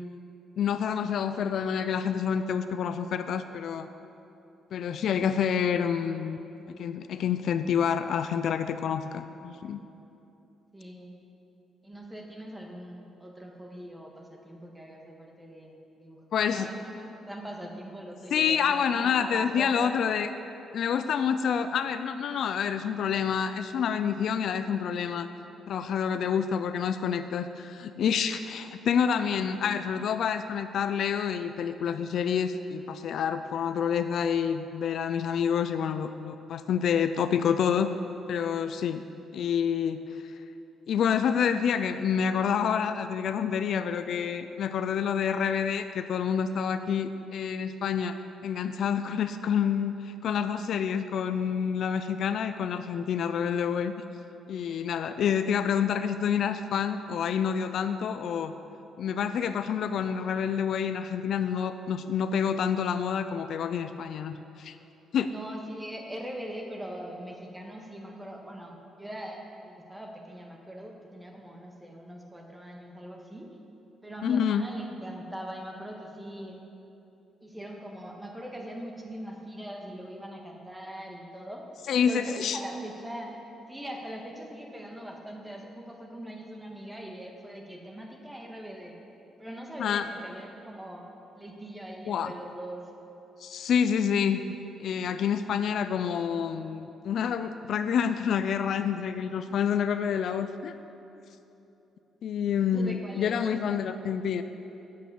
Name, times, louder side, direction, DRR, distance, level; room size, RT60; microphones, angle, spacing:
voice 1, 0.6-3.9 4.7-6.4 6.8-9.8 16.3-16.7 18.3-20.3 20.7-25.3 25.7-37.9 38.3-39.0 39.3-40.0 40.9-48.2 48.4-53.9 54.5-58.5 59.0-64.8 65.1-65.3 74.2-74.6 81.9-82.6 89.8-90.0 92.1-92.3 93.4-94.4 94.8-100.7 102.2-104.4, left 7 dB, 70° left, 10 dB, 0.4 m, -28 dB
voice 2, 10.7-11.2 11.8-20.1 29.2-29.5 65.3-73.5 74.0-76.6 77.4-81.7 82.0-83.3 83.7-89.0 89.4-91.0 91.4-92.9 102.7-103.5, equal, 10° right, 1 dB, 1.5 m, -41 dB
8.5 x 7.6 x 6.9 m, 2.9 s
cardioid pair, 90°, 0 cm